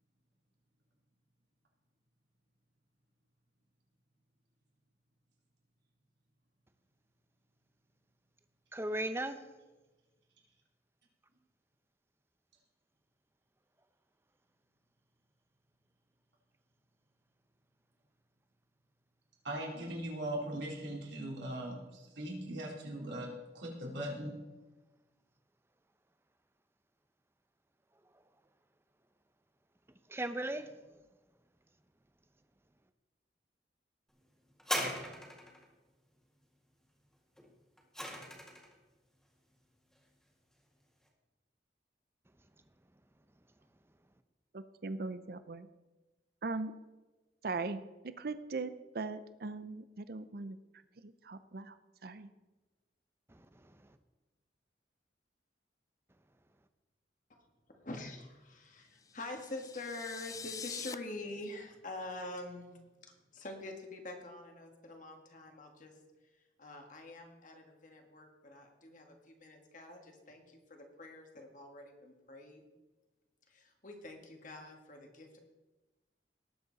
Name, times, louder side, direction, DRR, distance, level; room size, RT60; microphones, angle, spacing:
voice 1, 8.7-9.5 30.1-30.7 53.3-54.0, right 1 dB, 15° right, 9 dB, 0.7 m, -37 dB
voice 2, 19.4-24.4, right 1 dB, 80° right, -1 dB, 3.1 m, -40 dB
sound 1, 34.6-35.7 37.4-38.7 39.5-39.6, equal, 5° left, 1.8 m, -38 dB
voice 3, 44.5-45.7 46.4-46.7 47.4-50.6 51.0-51.8 52.0-52.3, right 3 dB, 60° right, 13 dB, 0.6 m, -40 dB
voice 4, 57.3-66.0 66.3-72.6 73.5-75.4, left 2 dB, 45° left, 3 dB, 1.9 m, -46 dB
sound 2, 59.1-60.9, left 6 dB, 20° left, 0.3 m, -45 dB
18.5 x 7.3 x 4.1 m, 1.1 s
head